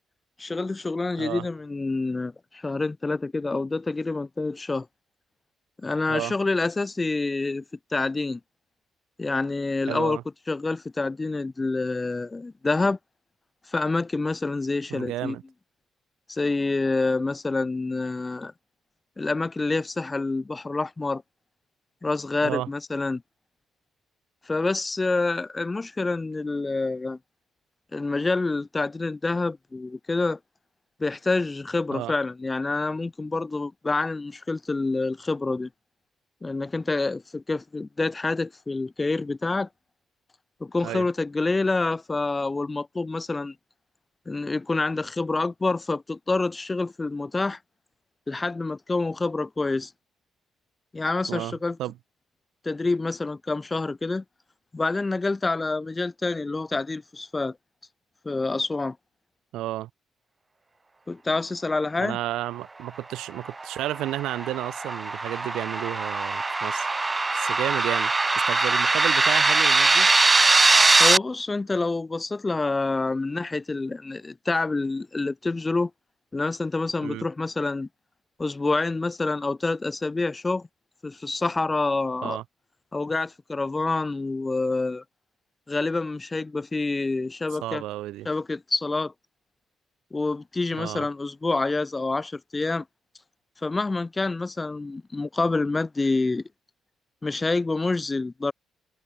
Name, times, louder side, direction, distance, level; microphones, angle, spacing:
voice 1, 0.4-4.9 5.8-7.6 7.9-8.4 9.2-10.2 10.5-13.0 13.7-15.4 16.3-18.5 19.2-21.2 22.0-23.2 24.5-27.2 27.9-30.4 31.0-35.7 36.4-39.7 40.6-43.5 44.3-47.6 48.3-49.9 50.9-51.8 52.6-54.2 54.7-57.6 58.2-59.0 61.1-62.2 71.0-75.9 76.3-77.9 78.4-80.7 81.0-82.4 82.9-85.0 85.7-87.8 88.2-89.1 90.1-92.8 93.6-96.5 97.2-98.5, left 3 dB, 20° left, 1.0 m, -27 dB
voice 2, 9.9-10.2 14.9-15.4 22.4-22.7 31.9-32.1 40.8-41.1 51.3-51.9 59.5-59.9 62.0-66.9 67.3-68.1 68.5-70.1 77.0-77.3 82.2-82.4 87.6-88.3 90.8-91.1, right 15 dB, 90° right, 2.5 m, -32 dB
sound 1, 63.5-71.2, right 3 dB, 20° right, 1.1 m, -21 dB
cardioid pair, 90°, 0 cm